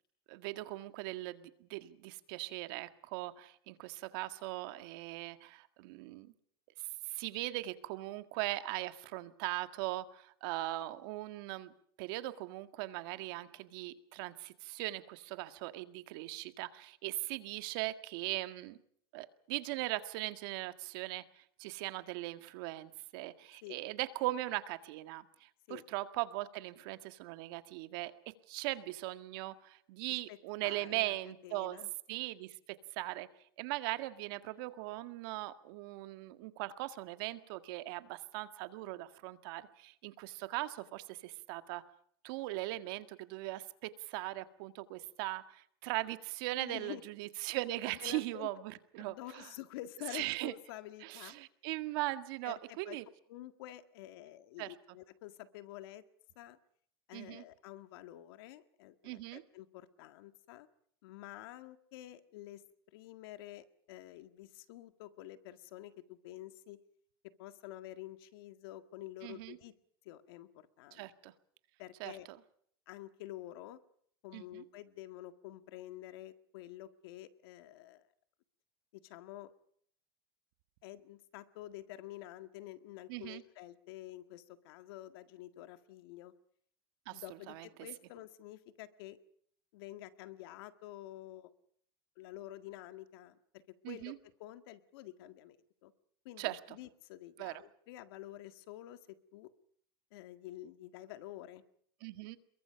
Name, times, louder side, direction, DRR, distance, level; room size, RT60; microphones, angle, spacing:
voice 1, 0.3-6.3 6.8-11.7 12.0-18.8 19.1-28.1 28.5-31.8 32.1-32.6 32.9-33.3 33.6-41.8 42.2-49.5 50.1-50.5 51.0-53.0 54.6-54.7 57.1-57.4 59.0-59.4 69.2-69.6 70.9-71.3 72.0-72.4 74.3-74.6 83.1-83.4 87.1-87.7 93.8-94.2 96.4-96.8 97.4-97.5 102.0-102.4, right 18 dB, 70° right, 10 dB, 1.8 m, -40 dB
voice 2, 30.1-31.9 46.6-47.0 47.9-48.5 49.0-51.4 52.4-53.0 53.3-56.0 56.4-56.6 57.1-60.7 61.0-66.8 67.2-69.7 70.0-70.5 70.8-71.3 71.8-72.3 72.9-73.8 74.2-78.1 78.9-79.5 80.8-86.3 87.1-89.2 89.7-91.5 92.2-94.1 94.4-95.6 95.8-95.9 96.3-99.5 100.1-101.6, left 14 dB, 75° left, 10 dB, 1.8 m, -49 dB
28.5 x 22.5 x 5.8 m, 0.63 s
supercardioid pair, 120°, 12 cm